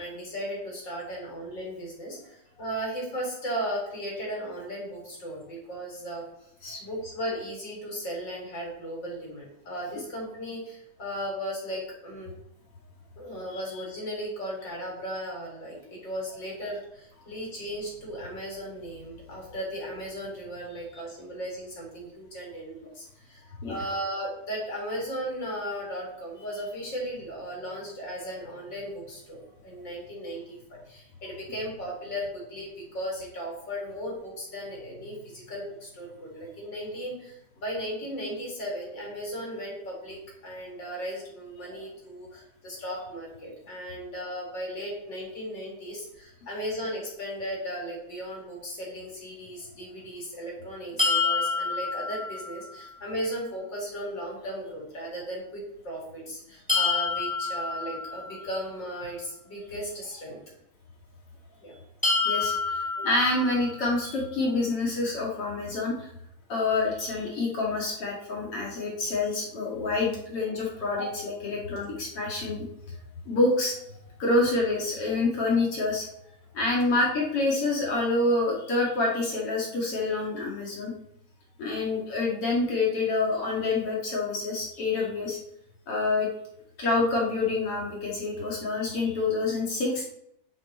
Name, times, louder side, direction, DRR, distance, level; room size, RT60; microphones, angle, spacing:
voice 1, 0.0-6.2 6.8-12.3 13.2-23.4 23.7-30.6 30.9-60.4 61.6-61.7, equal, 25° left, -2 dB, 4.1 m, -36 dB
voice 2, 13.5-13.8 23.6-23.8 41.7-41.8 62.2-66.1 66.5-72.7 73.3-73.8 74.2-76.1 76.5-80.9 81.6-85.4 85.9-86.3 86.8-90.0, left 3 dB, 45° left, -2 dB, 2.1 m, -27 dB
sound 1, 51.0-52.9 56.7-58.8 62.0-64.1, left 4 dB, 5° left, 1.5 m, -28 dB
9.9 x 9.4 x 4.3 m, 0.76 s
omnidirectional pair, 4.8 m